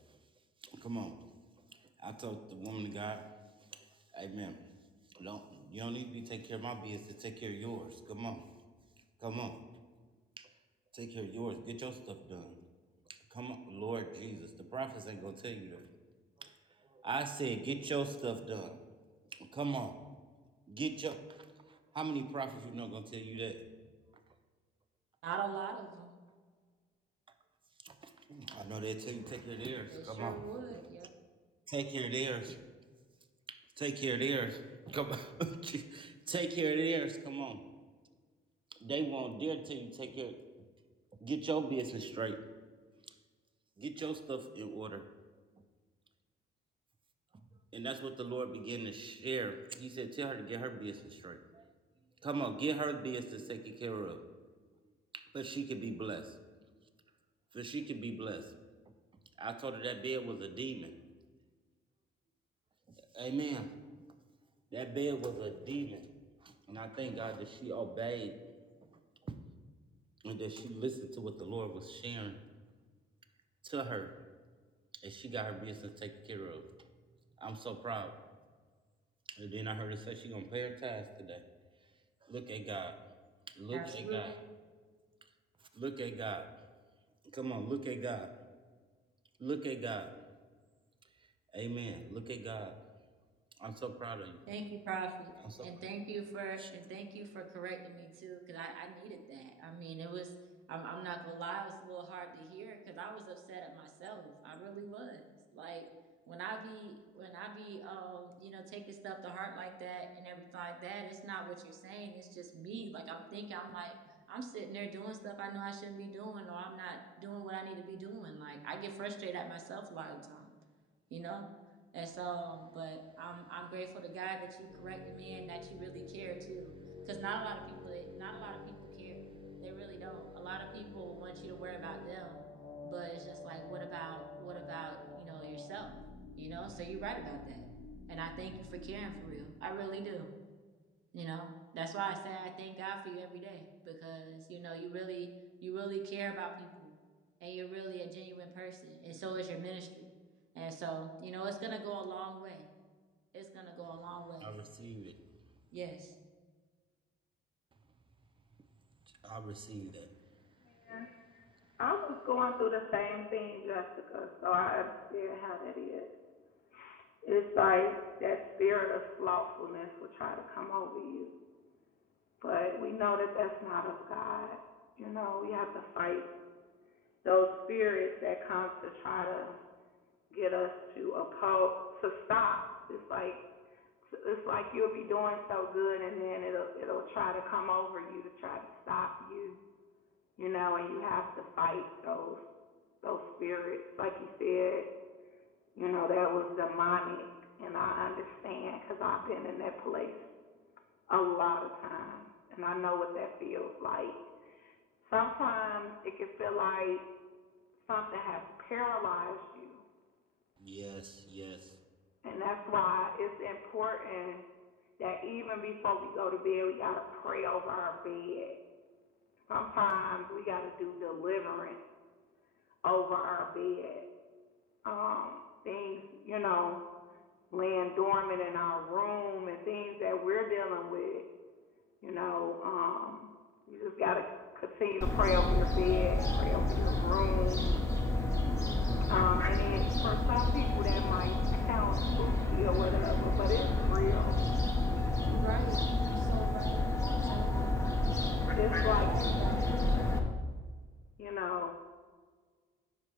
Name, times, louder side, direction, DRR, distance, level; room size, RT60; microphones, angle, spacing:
voice 1, 0.6-1.2 2.0-3.2 3.7-3.9 4.1-4.6 5.1-8.5 9.2-9.5 10.4-10.5 10.9-12.6 13.1-15.9 16.4-16.5 16.8-18.8 19.3-20.0 20.7-23.6 27.8-30.8 31.7-32.6 33.5-37.6 38.7-40.3 41.2-42.4 43.8-45.1 47.7-51.6 52.2-54.2 55.1-56.4 57.5-58.5 59.4-60.9 62.9-63.7 64.7-66.1 66.4-68.4 69.2-69.4 70.2-72.4 73.6-74.1 75.0-76.6 77.4-78.1 79.3-81.4 82.2-83.0 83.6-84.3 85.7-86.5 87.3-88.3 89.4-90.1 91.5-92.7 93.6-94.4 95.5-95.7 96.6-96.7 154.4-155.2 159.2-160.1 210.6-211.8, right 4 dB, 25° right, 9 dB, 0.6 m, -40 dB
voice 2, 25.2-26.1 29.9-31.1 83.7-84.2 94.5-95.3 95.6-100.3 100.7-105.9 106.3-120.5 121.1-121.5 121.9-126.7 127.0-129.3 129.6-132.4 132.8-135.9 136.4-137.7 138.1-140.3 141.1-141.5 141.7-145.3 145.6-147.0 147.4-150.1 150.5-152.7 153.3-154.5 155.7-156.2 245.3-247.8 248.8-249.7, right 6 dB, 85° right, 6 dB, 0.6 m, -43 dB
sound 1, 124.7-139.5, left 3 dB, 90° left, 1.0 m, -50 dB
voice 3, 161.8-163.8 164.1-166.1 166.7-167.9 168.2-171.3 172.4-174.6 175.0-176.2 177.2-179.6 180.3-182.6 182.9-183.4 184.1-189.5 190.4-192.4 193.0-194.8 195.8-197.3 197.6-200.1 201.1-202.2 202.5-204.1 204.6-204.7 205.1-205.9 206.2-207.0 207.9-209.8 212.2-214.4 215.0-218.6 219.5-221.8 222.8-224.0 224.8-225.4 225.6-226.8 227.5-231.2 232.0-233.3 233.7-234.2 234.6-237.8 239.1-244.4 248.6-249.1 251.2-251.7, left 7 dB, 50° left, 7 dB, 0.4 m, -34 dB
Fowl, 235.0-250.2, left 2 dB, 15° left, 0.9 m, -30 dB
9.6 x 4.8 x 3.0 m, 1.5 s
cardioid pair, 90°, 20 cm